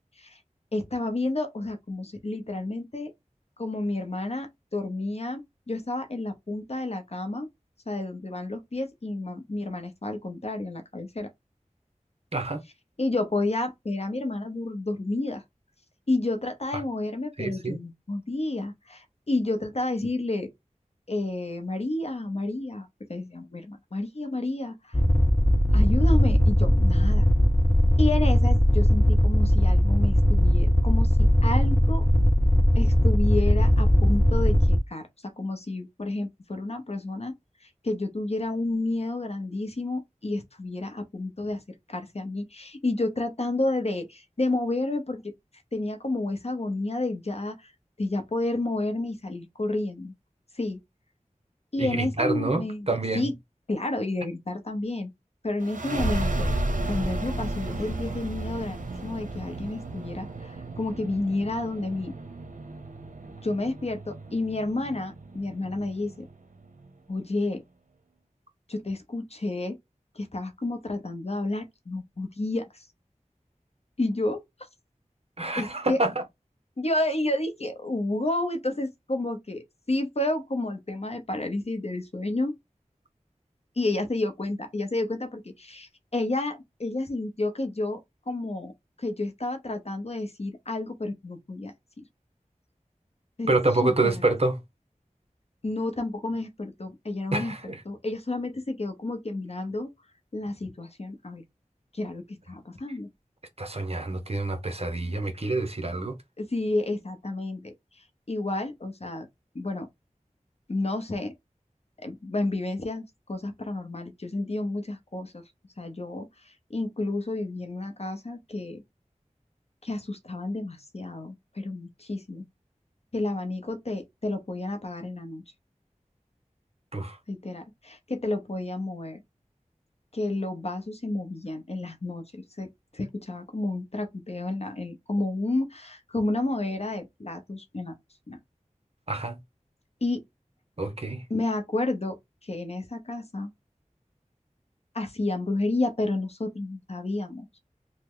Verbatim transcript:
Estaba viendo, o sea, como si literalmente, como mi hermana dormía, yo estaba en la punta de la cama, o sea, de donde van los pies, y mi, ma- mi hermana estaba al contrario, en la cabecera. Ajá. Y yo podía ver a mi hermana dur- dormida. Y yo trataba de Ah, moverme, sí, pero yo sí. no podía. Y yo trataba de decirle, eh, María, María, porque decía mi hermana, María, María, ayúdame. Y yo, nada. Y en esas yo sentí como si algo me estuviera, como si algo estuviera a punto de checar. O sea, como si, por ejemplo, fuera una persona que yo tuviera un miedo grandísimo y estuviera a punto de acercarse a mí. Y yo tratando de, de, de moverme porque tenía como esa agonía de ya, de ya poder moverme y salir corriendo. Sí. Y Y en ese gritar, ¿no? momento, También. sí, claro, y de gritar también, pero en ese momento, cuando eso pasó, yo sentí ese miedo grandísimo de que alguien estuviera, como que viniera a donde mí. Yo me despierto y mi hermana, mi hermana me dice, oye, yo te escuché que estabas como tratando de hablar y no podías. Y yo, es que Yo, y yo dije, wow, entonces como que sí fue como el tema de parálisis del sueño y ella se dio cuenta, ella se dio cuenta porque ella, ella sintió que yo como que yo estaba tratando de decir algo pero que no podía decir. Pero Es tampoco te súper raro. despertó. No, tampoco me despertó, ella no me despertó, ella solamente se quedó como que mirando la situación a ver qué era lo que estaba pasando. Está soñando, tiene una pesadilla, ¿me quiere decir algo? Sí, exactamente. Igual, o sea, bueno, no sé, eh, en vivencias, cosas paranormales. Yo he sentido muchas cosas. O sea, yo incluso viví en una casa que, que asustaban demasiado, pero muchísimo. Que el abanico te, te lo podían apagar en la noche, Uf, literal. Que te lo podían mover. Que los vasos se movían en las noches. Se, se escuchaba como un tracuteo en la, en- como un, como una movera de platos en la cocina. ajá, Y ok. me acuerdo que en esa casa hacían brujería, pero nosotros no sabíamos.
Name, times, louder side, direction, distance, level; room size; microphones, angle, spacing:
voice 1, 0.7-3.1 3.6-7.5 7.9-11.3 13.0-15.4 16.1-20.5 21.1-25.0 25.7-27.2 28.0-32.0 32.8-37.3 37.6-41.6 41.9-45.3 45.7-47.7 48.0-50.1 50.5-50.8 51.7-52.9 53.1-53.3 53.7-55.1 55.4-56.5 56.9-62.1 63.4-66.3 67.1-67.6 68.7-69.8 70.2-72.6 74.0-74.4 75.5-76.0 76.8-82.6 83.8-88.0 88.3-88.7 89.0-91.7 92.0-92.1 93.4-93.5 93.8-94.2 95.6-99.9 100.3-101.4 101.9-103.1 106.4-107.7 108.3-109.3 109.5-109.9 110.7-111.3 112.0-115.4 115.8-118.8 119.8-122.5 123.1-125.4 127.3-129.2 130.1-137.9 138.3-138.4 140.0-140.2 141.3-142.2 142.4-143.5 144.9-147.5, left 2 dB, 50° left, 0.7 m, -30 dB
voice 2, 17.4-17.8 51.8-53.3 75.4-76.1 93.5-94.6 97.3-97.8 103.6-106.1 126.9-127.2 139.1-139.4 140.8-141.2, right 2 dB, 50° right, 0.8 m, -27 dB
sound 1, 24.9-34.8, equal, 20° left, 0.4 m, -19 dB
sound 2, 55.6-66.9, right 2 dB, 80° right, 0.7 m, -33 dB
3.1 x 2.1 x 3.5 m
wide cardioid pair, 50°, 13 cm